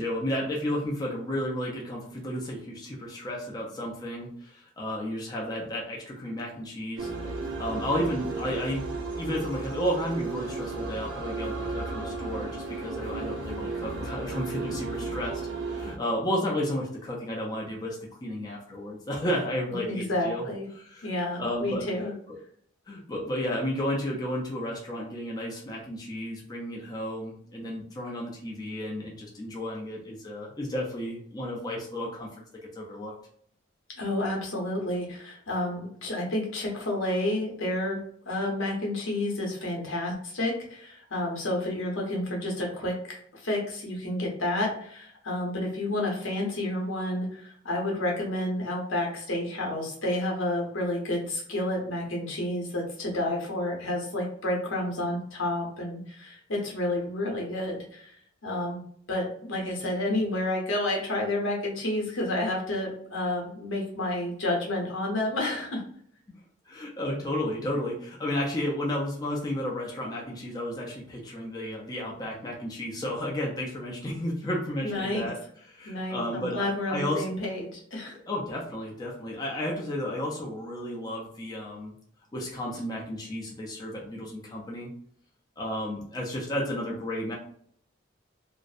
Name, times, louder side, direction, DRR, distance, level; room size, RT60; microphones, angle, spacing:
voice 1, 0.0-7.1 7.6-15.4 15.7-20.5 20.8-21.1 21.4-22.4 22.9-32.3 32.8-33.1 66.7-75.3 75.7-77.2 78.1-81.9 82.3-84.9 85.6-87.3, left 1 dB, 20° left, -3 dB, 0.4 m, -32 dB
sound 1, 7.0-16.0, right 3 dB, 70° right, 0.5 m, -34 dB
voice 2, 19.7-20.7 21.0-22.1 34.0-38.0 38.2-58.2 58.4-58.8 59.1-65.8 74.8-75.3 75.8-78.2, left 1 dB, 90° left, -1 dB, 0.8 m, -30 dB
2.5 x 2.0 x 2.4 m, 0.62 s
head